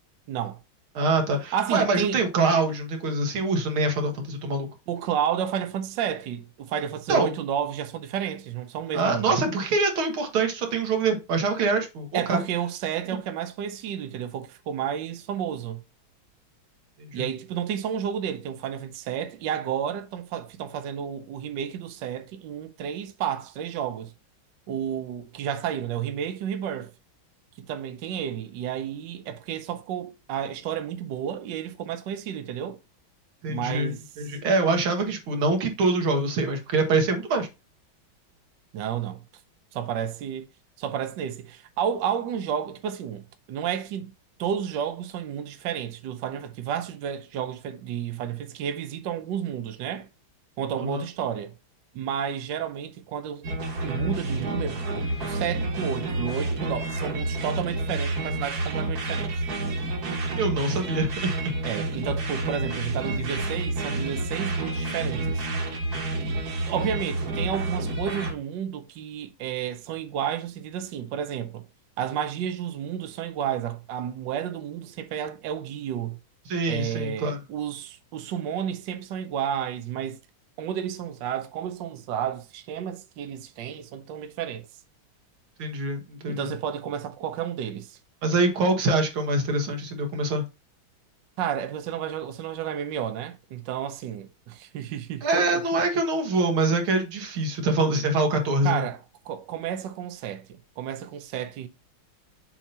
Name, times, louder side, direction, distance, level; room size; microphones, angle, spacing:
voice 1, 0.3-0.6 1.5-2.2 4.9-9.4 12.1-15.8 17.1-24.1 24.7-26.9 27.6-32.8 33.5-34.0 38.7-39.2 39.7-40.5 40.8-44.1 44.4-50.1 50.6-51.5 51.9-53.4 53.8-59.3 61.6-65.5 66.4-71.6 72.0-76.2 76.7-80.2 80.6-84.7 86.3-88.0 91.4-95.8 98.6-99.0 99.2-101.7, right 9 dB, 70° right, 1.3 m, -31 dB
voice 2, 0.9-4.7 7.1-7.3 8.9-12.4 17.0-17.3 33.4-37.5 50.8-51.0 60.4-61.3 76.5-77.4 85.6-86.5 88.2-90.4 95.2-98.9, right 3 dB, 90° right, 2.3 m, -24 dB
sound 1, 53.4-68.3, right 2 dB, 50° right, 1.8 m, -29 dB
7.3 x 2.9 x 5.4 m
omnidirectional pair, 2.2 m